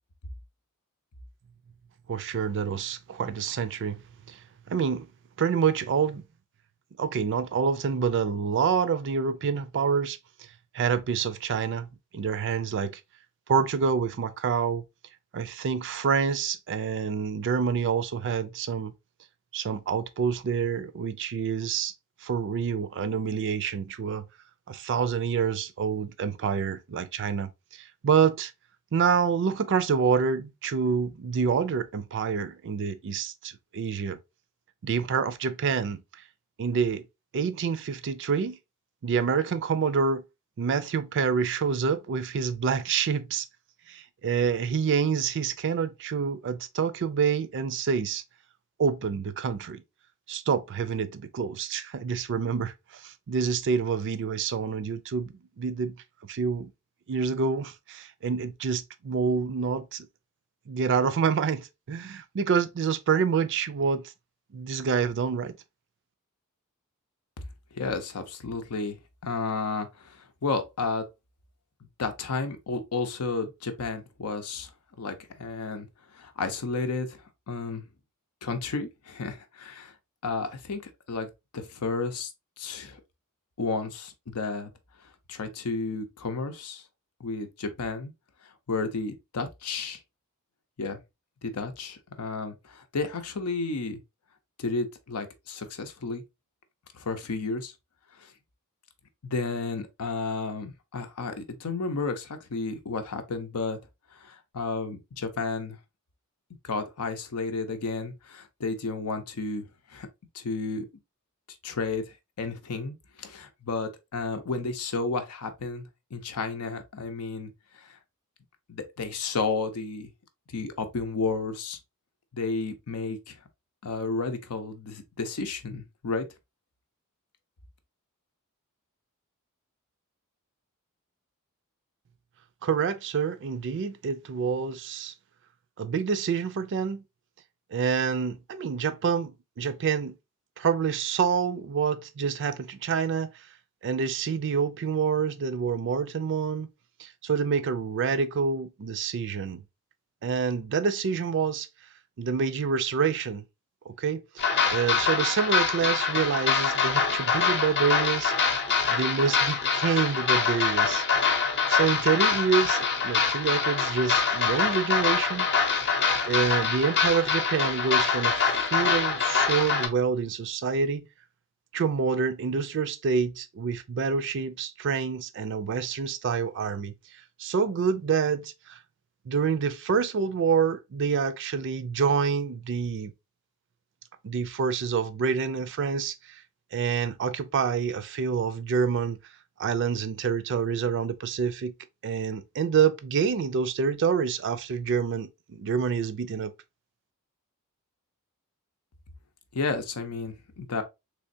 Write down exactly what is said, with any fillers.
For sure, that was quite a century. I mean, pretty much all, okay, not all of them, but a lot of the European powers had a piece of China in their hands, like Portugal with Macau. I think France and Germany also had some some outposts there, which is for real an humiliation to a, a thousand years old empire like China. But now look across the water to the other empire in the East Asia, the Empire of Japan. In the eighteen fifty-three, the American Commodore Matthew Perry shows up with his black ships. Uh, he aims his cannon to at Tokyo Bay and says, "Open the country. Stop having it to be closed." I just remember this is state of a video I saw on YouTube with the- a few years ago, and it just will not get out of my mind because this was pretty much what this guy have done, right? Yes, absolutely. Uh, well, at that time, al- also Japan was like an isolated um, country. uh, I think like the first ones that tried to commerce with Japan were the Dutch. Yeah, the Dutch. Um, they actually did it like successfully for a few years. Then um, I, I don't remember exactly what happened, but um, Japan got isolated again. They didn't want to to to trade anything. But uh, when they saw what happened in China, I mean, th- they saw the the open wars. They make a radical de- decision, right? Correct, sir. Indeed, it was a big decision for them. And I mean, Japan, Japan probably saw what just happened to China, and they see the opium wars that were more than one, so they make a radical decision, and that decision was the Meiji Restoration. Okay, uh, so the samurai class realizes they have to be the barbarians, they must become the barbarians. So in thirty years, no, two decades, just one generation, uh, the Empire of Japan goes from a feudal sword wielding society to a modern industrial state with battleships, trains, and a Western style army. So good that during the First World War, they actually joined the, the forces of Britain and France and occupy a few of German islands and territories around the Pacific and end up gaining those territories after German Germany is beaten up. Yes, I mean that.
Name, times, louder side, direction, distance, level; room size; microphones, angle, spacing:
voice 1, 2.1-4.0 4.3-4.4 4.7-5.1 5.4-6.2 7.0-10.2 10.7-11.9 12.1-13.0 13.5-14.8 15.3-18.9 19.5-21.9 22.2-24.3 24.7-28.5 28.9-34.2 34.8-36.0 36.6-37.0 37.3-38.6 39.0-40.2 40.6-43.5 43.9-48.2 48.8-49.8 50.3-56.0 56.3-56.7 57.1-60.1 60.7-64.1 64.5-65.6 132.6-135.1 135.8-137.0 137.7-140.1 140.6-143.3 143.8-146.7 147.0-149.6 150.2-151.7 152.2-153.4 153.9-158.3 158.9-161.0 161.7-165.5 165.9-166.0 166.2-171.1 171.7-176.9 177.4-178.8 179.3-183.1 184.2-186.4 186.7-189.2 189.6-191.7 192.0-196.5, right 6 dB, 55° right, 0.4 m, -27 dB
voice 2, 67.7-71.1 72.0-74.7 75.0-75.9 76.1-77.8 78.4-79.9 80.2-82.3 82.6-83.0 83.6-84.7 85.3-86.8 87.2-88.1 88.7-90.0 90.8-91.0 91.4-94.0 94.6-96.2 96.9-97.7 98.2-98.3 99.2-103.8 104.1-105.8 106.6-109.6 109.9-110.1 110.3-110.9 111.6-112.0 112.4-118.0 118.7-120.1 120.5-121.8 122.3-123.4 123.8-126.3 199.5-200.8, left 4 dB, 90° left, 0.7 m, -32 dB
sound 1, 154.4-169.9, left 5 dB, 50° left, 0.7 m, -25 dB
3.4 x 3.1 x 2.6 m
head